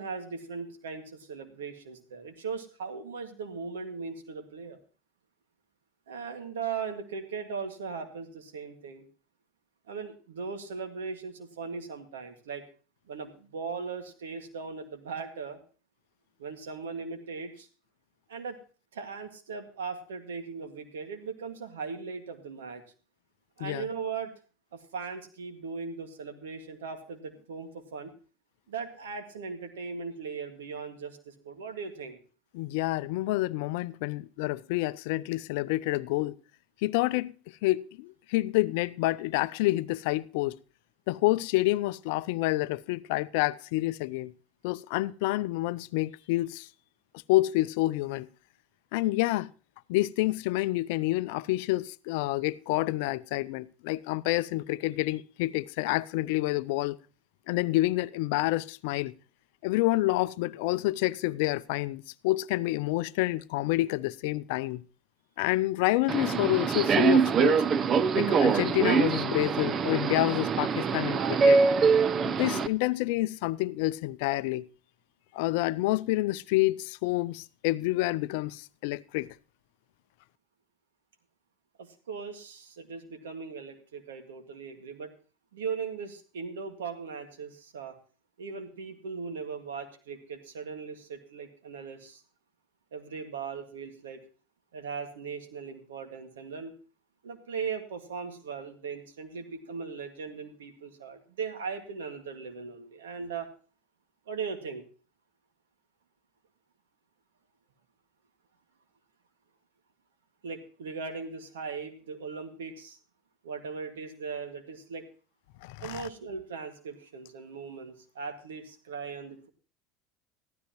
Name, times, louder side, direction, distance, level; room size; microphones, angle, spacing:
voice 1, 0.0-4.8 6.1-9.0 9.9-12.6 13.1-15.6 16.4-17.7 18.3-18.6 18.9-22.8 23.6-24.3 24.7-28.1 28.7-32.2 81.8-85.1 85.5-88.0 88.4-92.2 92.9-94.2 94.7-96.7 97.2-103.5 104.3-104.9 110.4-113.0 113.4-115.0 115.8-119.5, right 5 dB, 75° right, 2.1 m, -38 dB
voice 2, 32.5-36.4 36.8-37.3 37.6-40.6 41.1-44.3 44.6-46.7 47.3-48.3 48.9-49.5 49.9-57.0 57.5-59.1 59.6-64.8 65.4-67.6 68.1-71.6 72.2-74.7 75.3-79.3 115.6-116.1, left 18 dB, 65° left, 0.5 m, -28 dB
Subway metro underground, 66.1-72.7, right 5 dB, 35° right, 0.7 m, -24 dB
15.0 x 12.5 x 3.1 m
hypercardioid pair, 75°, 0 cm